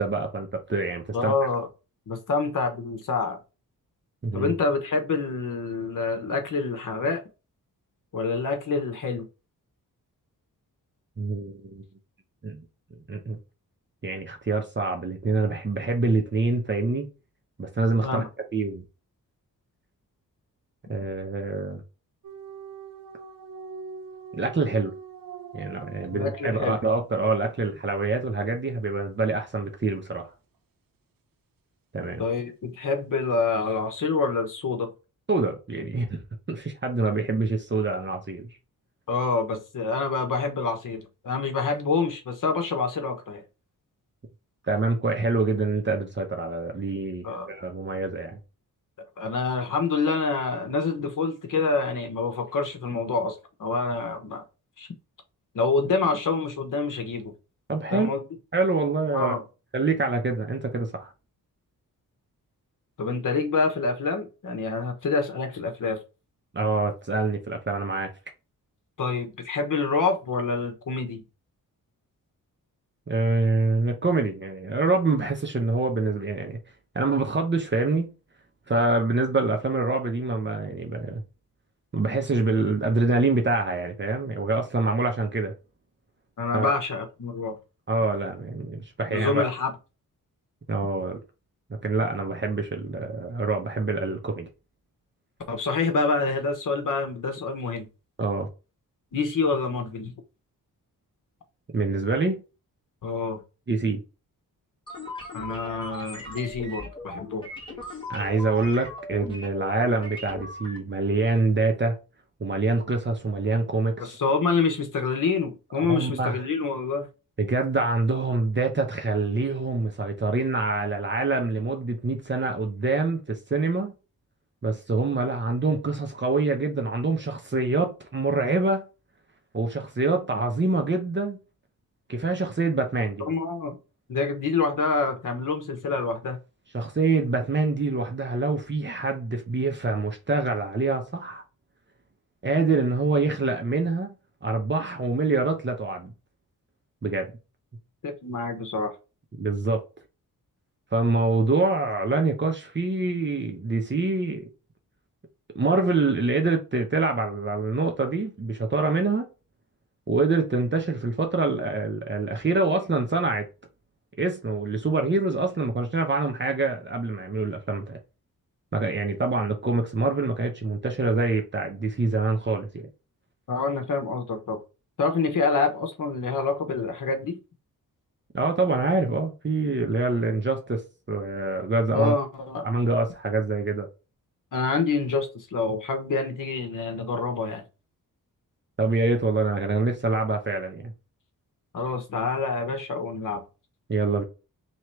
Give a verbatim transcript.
ده بقى فانت بت... يعني بتستمتع. اه، بستمتع بالساعة. طب مهم. انت بتحب ال- الاكل الحراق ولا الاكل الحلو؟ مم. يعني اختيار صعب الاثنين، انا بحب بحب الاثنين فاهمني، بس انا لازم اختار فاهم. حاجه فيهم. أه... الاكل الحلو، يعني لو- يعني بالنسبه الاكل لي بقى الحلو. ده اكتر، اه الاكل الحلويات والحاجات دي هتبقى بالنسبه لي احسن بكتير بصراحه. تمام. طيب بتحب ال- العصير ولا الصودا؟ صودا يعني مفيش حد ما بيحبش الصودا عن العصير. اه، بس انا ب- بحب العصير، انا مش بحبهمش بس انا بشرب عصير اكتر يعني. تمام، كويس، حلو جدا ان انت قادر تسيطر على دي، آه. حاجه مميزه يعني. انا الحمد لله انا نازل ديفولت كده يعني، ما بفكرش في الموضوع اصلا. هو انا ب- لو قدامي على الشام مش قدامي مش هجيبه. طب فاهم حلو، قصدي؟ حلو والله. اه. خليك على كده، انت كده صح. طب انت ليك بقى في الافلام يعني، انا هبتدي اسالك في الافلام. اه تسألني في الافلام انا معاك. طيب بتحب الرعب ولا الكوميدي؟ آه الكوميدي، يعني الرعب ما بحسش ان هو بالنسبه يعني، انا ما بتخضش فاهمني. فبالنسبه للافلام الرعب دي ما ما- يعني ما ما بحسش بالادرينالين بتاعها يعني فاهم، وهي اصلا معمول عشان كده. انا اه. بعشق افلام الرعب. آه، لا يعني مش بحب يعني لزوم بقى. الحب. اه. لكن لا انا ما بحبش ال- الرعب، بحب ال- الكوميدي. طب صحيح بقى بقى ده السؤال بقى، ده سؤال مهم. اه. دي سي ولا مارفل؟ بالنسبه لي اه. دي سي. انا دي سي برضه بحبه. عايز اقول لك ان العالم بتاع دي سي مليان داتا، ومليان قصص، ومليان بس كوميكس. هما اللي مش مستغلينه، هما مش هم مستغلينه والله. بجد عندهم داتا تخليهم مسيطرين على العالم لمدة مئة سنة قدام في السينما. بس هم لا، عندهم قصص قوية جدا، عندهم شخصيات مرعبة وشخصيات عظيمة جدا. كفاية شخصية باتمان دي. هما ده دي لوحدها تعمل لهم سلسلة لوحدها. شخصية باتمان دي لوحدها لو في حد بيفهم واشتغل عليها صح، قادر ان هو يخلق منها ارباح ومليارات لا تعد. بجد. اتفق معاك بصراحة. بالظبط. فالموضوع لا نقاش فيه، دي سي. مارفل اللي قدرت تلعب على على النقطة دي بشطارة منها، وقدرت تنتشر في الفترة ال- ال- الأخيرة، وأصلا صنعت اسم لسوبر هيروز أصلا ما كناش نعرف عنهم حاجة قبل ما يعملوا الأفلام بتاعتهم. ما كان- يعني طبعا الكوميكس مارفل ما كانتش منتشرة زي بتاع دي سي زمان خالص يعني. اه انا فاهم قصدك. طبعا تعرف ان في العاب اصلا ليها علاقة بالحاجات دي. اه طبعا عارف، اه في اللي هي الانجاستس، جادز امانج اه، امانج اس، حاجات زي كده. انا عندي انجاستس لو حابب يعني تيجي نجربها يعني. طب يا ريت والله، انا كان نفسي العبها فعلا يعني. خلاص تعالى يا باشا ونلعب. يلا.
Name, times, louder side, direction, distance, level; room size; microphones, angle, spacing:
voice 1, 0.0-1.3 4.2-4.5 11.2-11.8 12.4-12.6 13.1-13.4 14.0-17.1 17.6-18.2 18.5-18.8 20.9-21.8 24.3-24.9 25.5-30.3 31.9-32.2 35.3-36.2 36.5-38.5 44.7-48.4 57.7-58.1 58.5-59.3 59.7-61.1 66.5-68.1 73.1-76.6 76.9-78.1 78.7-81.2 81.9-85.5 86.5-86.8 87.9-89.4 90.7-91.2 91.8-94.5 98.2-98.5 101.7-102.4 103.7-104.0 108.1-112.0 112.4-114.1 115.8-116.4 117.4-123.9 124.6-128.8 129.5-131.4 132.1-133.3 136.7-141.4 142.4-144.1 144.4-146.1 147.0-147.3 149.4-149.8 150.9-154.5 155.5-159.3 160.1-163.4 164.2-168.0 168.7-172.9 178.3-180.8 181.1-182.1 182.6-183.9 188.8-190.9 193.9-194.2, right 3 dB, 30° right, 0.9 m, -25 dB
voice 2, 1.1-1.7 2.1-3.4 4.3-7.2 8.1-9.3 18.0-18.3 26.1-26.7 32.2-34.9 39.1-43.4 47.2-47.5 49.2-54.4 54.8-54.9 55.5-57.3 57.9-58.2 59.1-59.4 63.0-66.0 69.0-71.2 86.4-87.5 89.1-89.7 95.5-97.9 99.1-100.1 103.0-103.4 105.3-107.5 114.0-117.1 133.2-133.8 134.1-136.4 148.0-148.9 173.5-174.6 175.0-177.4 181.9-182.7 184.5-187.6 191.7-193.4, left 4 dB, 60° left, 1.2 m, -27 dB
sound 1, 22.2-27.5, right 5 dB, 70° right, 0.7 m, -42 dB
sound 2, 104.9-110.8, left 1 dB, 15° left, 1.5 m, -38 dB
3.1 x 3.0 x 4.4 m
cardioid pair, 80°, 36 cm